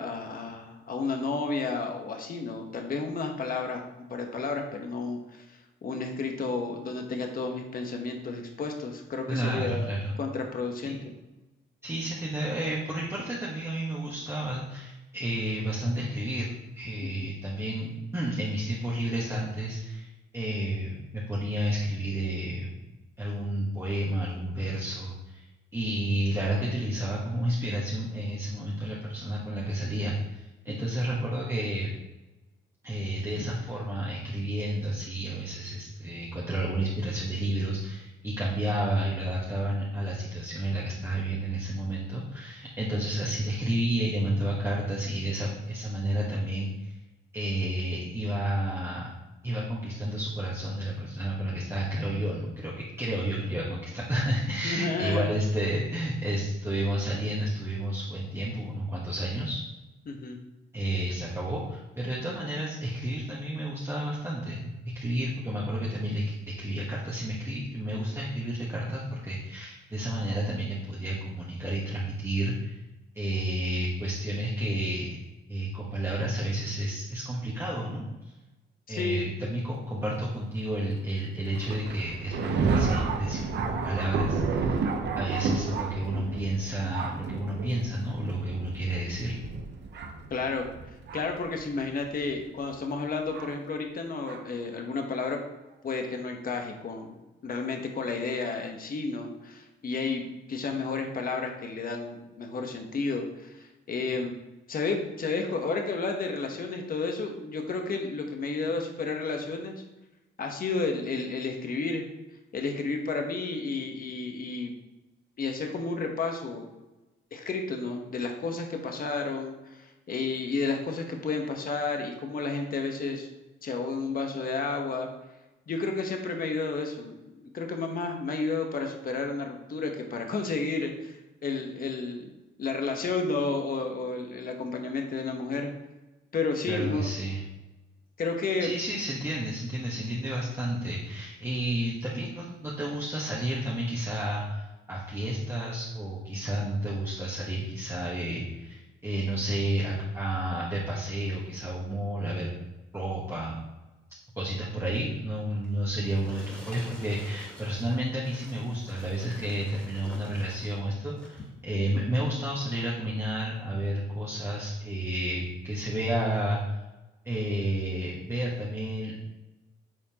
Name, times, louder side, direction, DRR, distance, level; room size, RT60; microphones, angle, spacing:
voice 1, 0.0-3.8 4.1-9.8 10.2-11.0 17.0-17.3 30.7-30.9 33.4-33.5 54.6-55.3 60.1-60.4 78.9-79.2 90.3-90.7 91.1-95.4 95.8-97.2 97.4-104.3 104.7-109.8 110.4-112.1 112.5-114.7 115.4-116.7 117.3-123.3 123.6-125.1 125.7-131.1 131.4-132.3 132.6-135.7 136.3-137.1 138.2-138.7, left 4 dB, 45° left, 4 dB, 1.1 m, -32 dB
voice 2, 9.3-10.1 10.9-11.0 11.8-22.7 23.2-25.4 25.7-32.0 32.8-46.9 47.3-49.1 49.4-59.6 60.7-64.7 64.9-72.8 73.1-75.1 75.5-78.3 78.9-84.8 85.1-89.3 136.7-137.4 138.6-152.5 152.9-153.6 154.4-166.8 167.2-169.2, right 1 dB, 10° right, -6 dB, 1.3 m, -31 dB
Thunder, 81.5-91.5 92.2-92.3 93.3-93.5 94.3-94.4, right 5 dB, 60° right, 0.8 m, -31 dB
sound 1, 155.6-160.8 161.1-161.5 162.1-162.2, equal, 5° left, 2.3 m, -48 dB
8.9 x 4.3 x 2.9 m, 1.0 s
cardioid pair, 90°, 20 cm